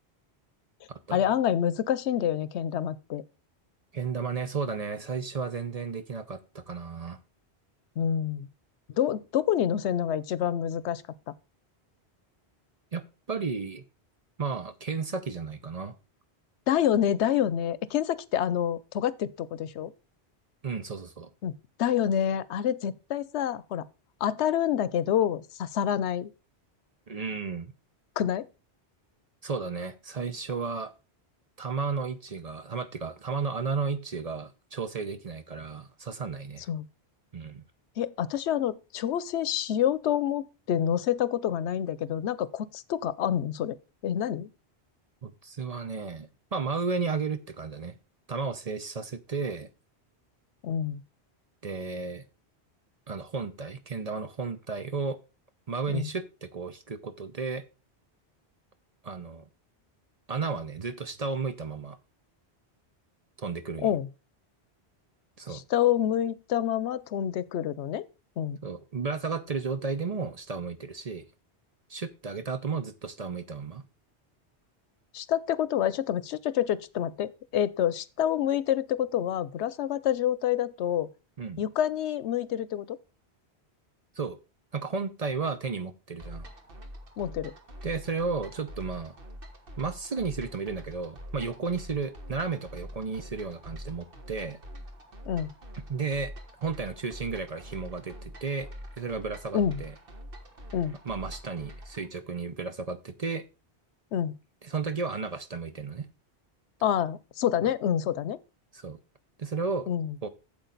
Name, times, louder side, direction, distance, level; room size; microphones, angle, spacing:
voice 1, 1.1-3.2 8.0-8.5 9.0-11.3 16.7-19.9 21.4-21.5 21.8-23.8 24.2-26.3 28.2-28.5 36.7-36.8 38.0-43.8 44.0-44.5 50.6-51.0 55.9-56.1 63.8-64.1 65.5-68.1 68.4-68.6 75.1-81.1 81.6-83.0 87.2-87.5 95.3-95.5 99.5-99.8 100.7-100.9 104.1-104.3 106.8-108.4 109.9-110.1, left 10 dB, 90° left, 0.9 m, -27 dB
voice 2, 3.9-7.2 12.9-13.8 14.4-16.0 20.6-21.3 27.1-27.7 29.4-30.9 31.6-36.6 37.3-37.6 45.2-47.9 48.3-49.7 51.6-52.2 53.1-55.2 55.7-57.6 59.0-59.4 60.3-62.0 63.4-63.9 65.4-65.6 68.6-71.3 71.9-73.8 81.4-81.6 84.1-84.4 84.7-86.5 87.8-89.1 89.8-94.6 95.9-96.3 96.6-98.7 99.0-99.9 101.0-103.5 104.6-106.1 107.6-107.7 108.7-109.0 109.4-109.9 110.2-110.3, right 4 dB, 40° right, 0.7 m, -33 dB
sound 1, 86.2-102.1, equal, 60° right, 1.6 m, -45 dB
8.4 x 7.6 x 3.9 m
omnidirectional pair, 1.1 m